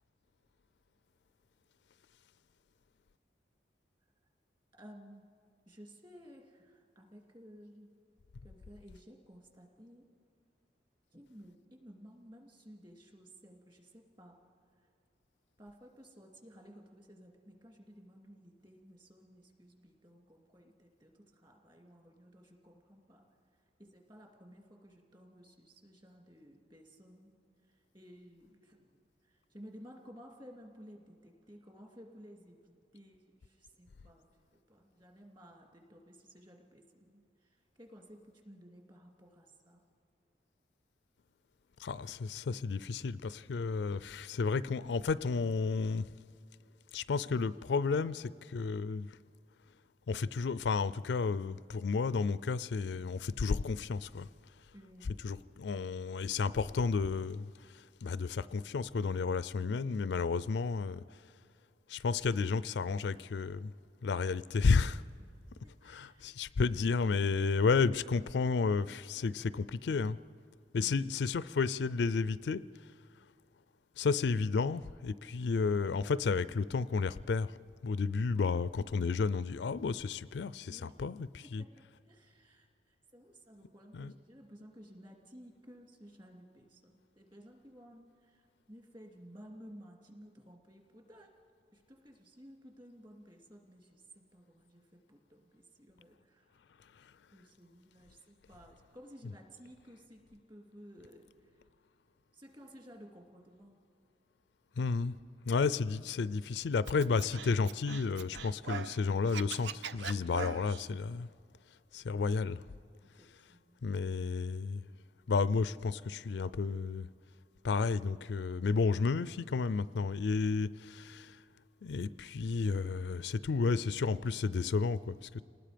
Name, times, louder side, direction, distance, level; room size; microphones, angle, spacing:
voice 1, 4.7-5.3 5.7-7.9 8.4-10.0 11.1-14.4 15.6-23.3 23.8-27.3 27.7-34.3 34.7-39.8 54.7-55.2 65.8-66.3 70.7-71.1 80.7-80.9 81.6-91.3 91.7-94.0 94.3-96.6 97.3-101.5 102.3-103.8 113.0-113.9, equal, 25° right, 2.6 m, -55 dB
voice 2, 41.8-46.1 46.9-49.2 50.1-54.3 55.1-61.2 61.9-63.7 64.0-65.0 65.8-70.2 70.7-72.6 74.0-77.6 77.8-81.6 83.9-84.1 97.0-97.1 104.8-105.2 105.5-111.3 111.9-112.6 113.8-114.8 115.3-117.1 117.6-121.4 121.8-125.4, left 4 dB, 70° left, 0.4 m, -32 dB
Scratching (performance technique), 106.9-109.0 109.3-110.9, right 6 dB, 75° right, 0.7 m, -41 dB
28.5 x 19.0 x 5.1 m
head